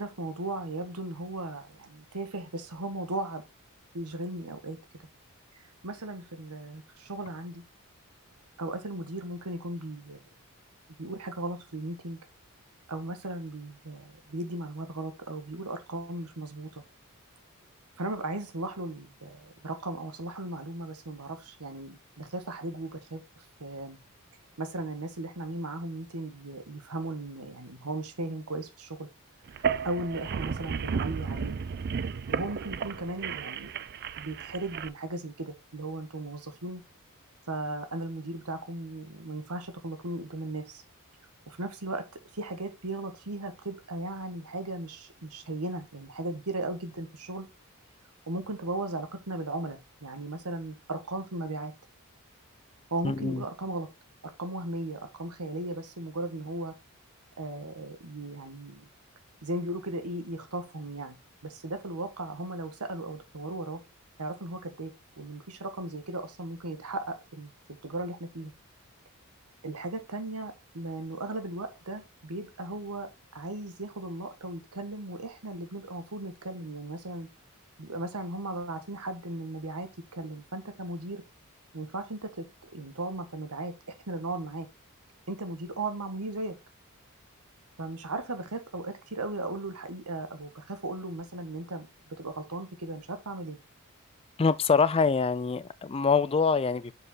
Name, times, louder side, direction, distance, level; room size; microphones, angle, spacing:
voice 1, 0.0-3.4 3.9-4.8 5.8-7.6 8.6-10.2 11.0-12.2 12.9-16.8 18.0-24.0 24.6-29.1 29.6-31.6 32.3-33.7 34.1-36.8 37.5-40.8 41.5-42.0 42.3-47.5 48.3-51.7 52.9-53.9 54.2-56.7 57.4-58.9 59.4-61.2 61.4-63.8 64.2-68.5 69.6-77.3 77.8-81.2 81.7-84.7 85.3-86.5 87.8-93.6, right 2 dB, 90° right, 1.5 m, -37 dB
sound 1, 29.5-34.9, right 6 dB, 45° right, 0.4 m, -33 dB
voice 2, 53.0-53.4 94.4-97.0, left 5 dB, 25° left, 0.4 m, -25 dB
6.6 x 5.0 x 4.1 m
head